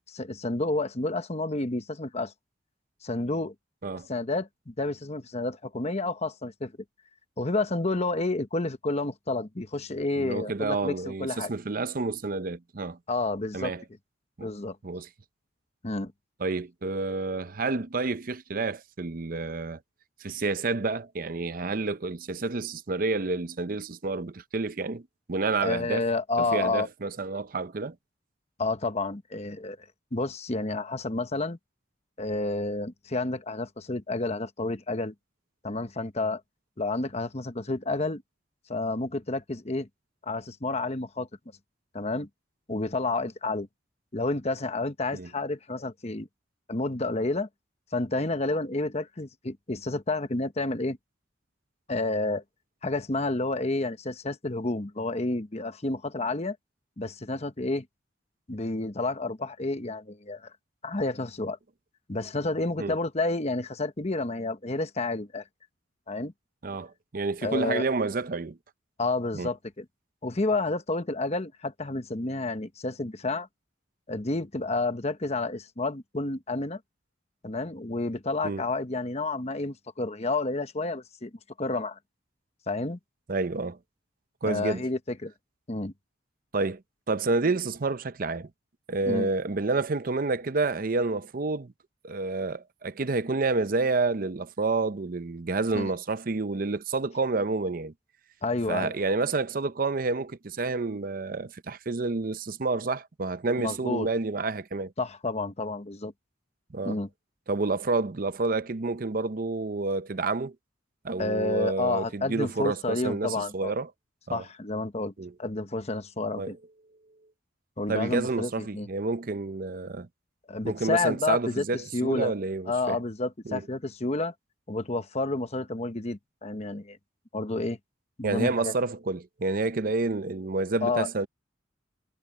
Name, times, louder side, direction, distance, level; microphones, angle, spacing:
voice 1, 0.0-2.3 3.0-3.5 4.1-6.7 7.4-11.5 13.1-13.7 14.4-14.8 15.8-16.1 25.6-26.9 28.6-29.8 30.1-31.6 32.2-35.1 35.6-36.4 36.8-38.2 38.7-39.9 40.2-41.3 41.9-42.3 42.7-43.7 44.1-46.3 46.7-47.5 47.9-51.0 51.9-52.4 52.8-56.6 57.0-57.9 58.5-60.5 60.8-61.6 62.1-65.4 66.1-66.3 67.4-67.9 69.0-69.8 70.2-73.5 74.1-76.8 77.4-81.3 81.6-82.0 82.7-83.0 84.4-85.3 85.7-85.9 89.1-89.3 95.7-95.9 98.4-98.9 103.6-104.1 105.0-106.1 106.8-107.1 111.2-113.7 114.3-115.1 115.4-116.6 117.8-118.9 120.5-121.6 121.9-122.3 122.7-124.3 124.7-127.0 127.3-127.8 128.2-128.7 130.8-131.1, left 2 dB, 35° left, 1.1 m, -30 dB
voice 2, 10.2-13.0 13.5-13.8 14.4-14.5 14.8-15.1 16.4-19.8 20.2-26.0 26.4-28.0 45.1-45.3 62.8-62.9 66.6-68.6 69.3-69.5 78.4-78.6 83.3-83.8 84.4-84.9 86.5-86.8 87.1-88.5 88.9-91.7 92.0-97.9 98.7-104.9 106.7-107.0 107.5-110.5 111.0-113.9 114.3-114.4 115.2-115.3 116.4-116.5 117.9-120.1 120.6-123.0 123.5-123.6 128.2-131.3, right 3 dB, 50° right, 0.6 m, -29 dB
head